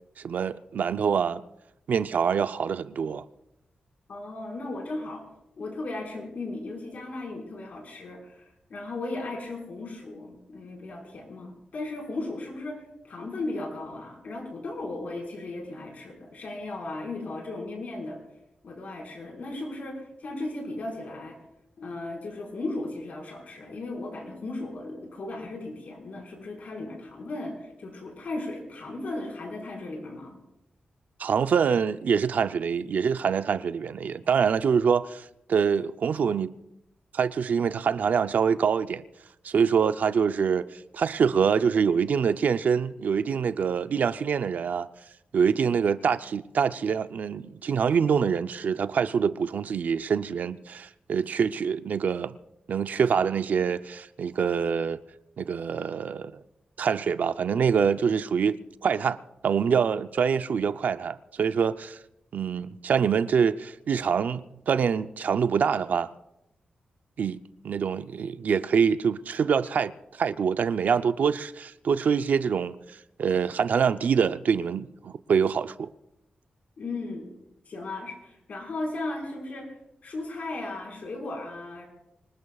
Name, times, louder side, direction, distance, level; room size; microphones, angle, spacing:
voice 1, 0.2-1.4 1.9-3.2 31.2-36.5 37.1-39.0 39.4-44.9 45.3-52.3 52.7-55.0 55.4-56.3 56.8-58.6 58.8-59.2 59.4-62.0 62.3-66.1 67.2-67.4 67.6-69.9 70.2-72.8 73.2-75.9, right 6 dB, 70° right, 0.5 m, -25 dB
voice 2, 4.1-5.2 5.6-12.8 13.0-18.2 18.6-21.4 21.8-30.4 76.8-77.3 77.6-79.7 80.0-81.8, left 2 dB, 60° left, 5.0 m, -36 dB
25.5 x 19.0 x 2.4 m
wide cardioid pair, 130°, 3 cm